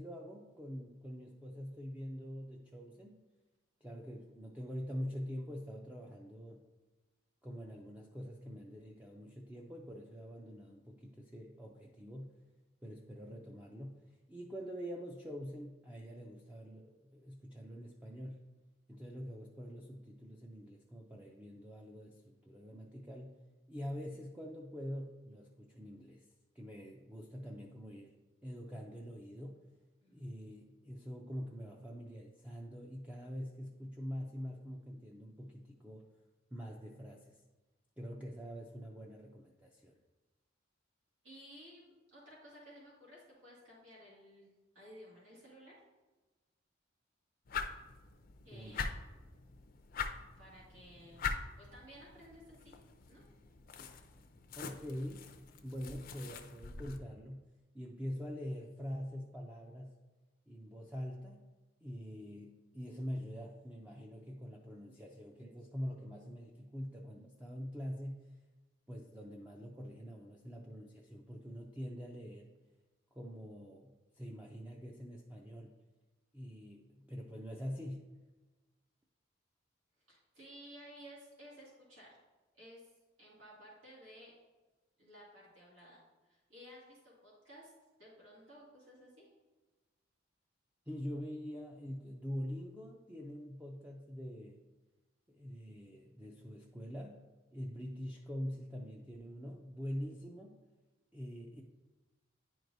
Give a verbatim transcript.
Lo hago con, con mi esposa, estoy viendo The Chosen. Claro que no tengo ahorita mucho tiempo, he estado trabajando como en algunas cosas que me han dedicado mucho tiempo y por eso he abandonado un poquito ese objetivo, pero espero retomarlo. Y cuando veíamos Chosen, a ella le gusta verlo, escucharlo en español. Entonces lo que hago es poner los subtítulos en inglés como para ir viendo algo de estructura gramatical y a veces cuando puedo lo escucho en inglés, que me gusta también como ir educando el oído y eso como que me va familiarizando y cada vez que escucho más y más como que entiendo un poquitico más de frases. Creo que esa es una buena recomendación. Y otra cosa que se me ocurre es que puedes cambiar el idioma en el celular. Eh, para que pues también aprendes así, ¿no? Ok, bueno, puedo intentarlo y empiezo a leer frases, palabras en voz alta y, y eso me ayuda, me imagino que con la pronunciación, que eso es como lo que más se me dificulta cuando he estado en clase, pues donde más lo corrigen a uno es en la pronunciación porque uno tiende a leer como se imagina que es en español, y, pero pues no es así. Sí, ahí es, es escuchar, es empaparte de la parte hablada. ¿Y has visto podcasts de pronto o cosas así? Sí, yo veía, eh, Duolingo tiene un podcast de, de, de su escuela, el British Council también tiene uno, buenísimo, eh,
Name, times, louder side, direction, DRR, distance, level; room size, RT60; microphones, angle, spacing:
voice 1, 0.0-3.2 3.8-6.6 7.4-12.4 12.8-18.4 18.9-23.3 23.7-26.3 26.6-28.1 28.4-29.7 30.1-36.1 36.5-37.4 38.0-40.0 48.5-48.8 54.6-55.3 55.6-57.4 57.7-60.0 60.5-61.4 61.8-68.3 68.9-72.5 73.1-75.8 76.3-78.1 90.9-94.6 95.3-97.2 97.5-100.6 101.1-101.6, equal, 10° right, -2 dB, 0.4 m, -45 dB
voice 2, 30.0-30.4 41.2-45.7 48.4-49.0 50.4-52.8 53.1-53.2 80.0-82.2 82.5-82.9 83.2-84.3 85.0-87.7 88.0-89.3, equal, 85° right, -5 dB, 2.0 m, -56 dB
sound 1, 47.5-57.0, left 5 dB, 50° left, 0.5 m, -44 dB
9.7 x 4.6 x 2.6 m, 1.2 s
head